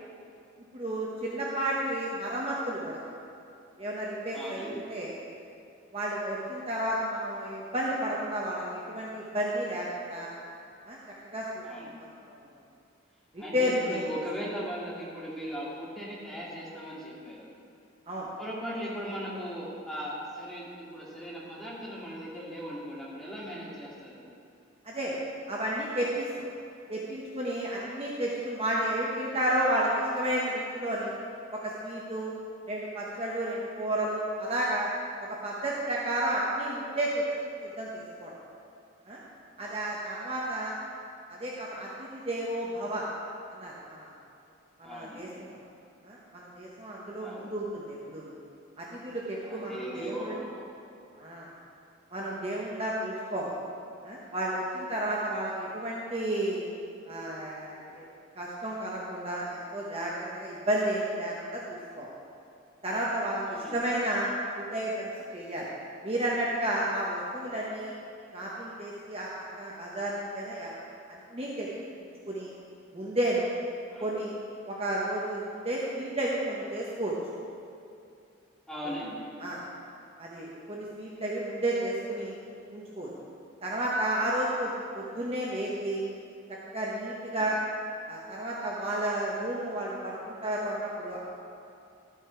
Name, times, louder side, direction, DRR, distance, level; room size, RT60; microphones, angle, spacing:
voice 1, 0.7-3.0 3.8-5.1 5.9-10.3 10.9-11.0 11.3-11.7 12.0-12.4 13.3-14.1 18.1-18.3 24.8-25.1 25.5-26.2 26.9-31.2 31.5-32.3 32.7-34.9 35.2-38.3 39.1-39.2 39.6-40.8 41.3-43.0 43.5-44.1 44.8-45.6 46.0-48.3 48.8-50.4 51.1-51.5 52.1-53.5 54.0-56.6 57.1-58.1 58.4-62.1 62.8-65.7 66.0-67.9 68.3-70.7 71.1-71.9 72.3-72.5 72.9-73.6 74.0-74.3 74.7-77.1 78.8-78.9 79.4-79.6 80.2-82.4 82.7-83.1 83.6-86.0 86.7-87.6 88.1-91.2, right 1 dB, 30° right, -4 dB, 1.0 m, -32 dB
voice 2, 4.3-4.8 11.6-12.0 13.4-17.5 18.4-24.2 39.6-39.7 44.8-45.3 47.2-47.5 49.4-50.6 63.5-63.8 73.9-74.1 78.7-79.2 87.4-87.5, equal, 5° left, -7 dB, 2.2 m, -38 dB
12.5 x 8.3 x 4.5 m, 2.5 s
head